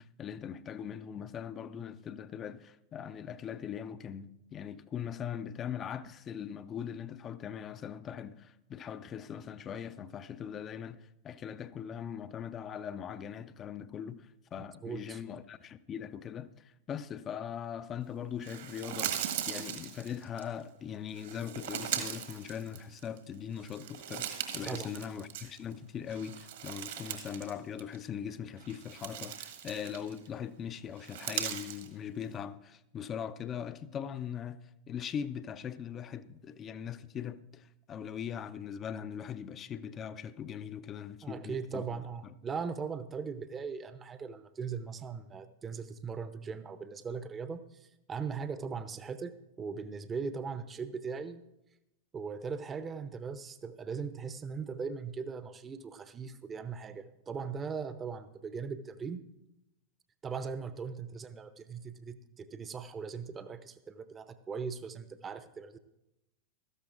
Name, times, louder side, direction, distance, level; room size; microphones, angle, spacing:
voice 1, 0.0-34.6 34.9-41.9 42.2-42.3, left 8 dB, 25° left, 0.5 m, -40 dB
voice 2, 14.8-15.2 24.7-24.9 41.2-51.4 52.1-59.2 60.2-65.8, right 5 dB, 20° right, 0.7 m, -39 dB
sound 1, 18.4-20.4 21.2-23.2 23.6-25.7 26.1-27.5 27.8-28.0 28.6-30.3 31.0-31.9, right 10 dB, 60° right, 1.3 m, -39 dB
16.5 x 13.5 x 2.5 m
figure-of-eight pair, 90°, 0 cm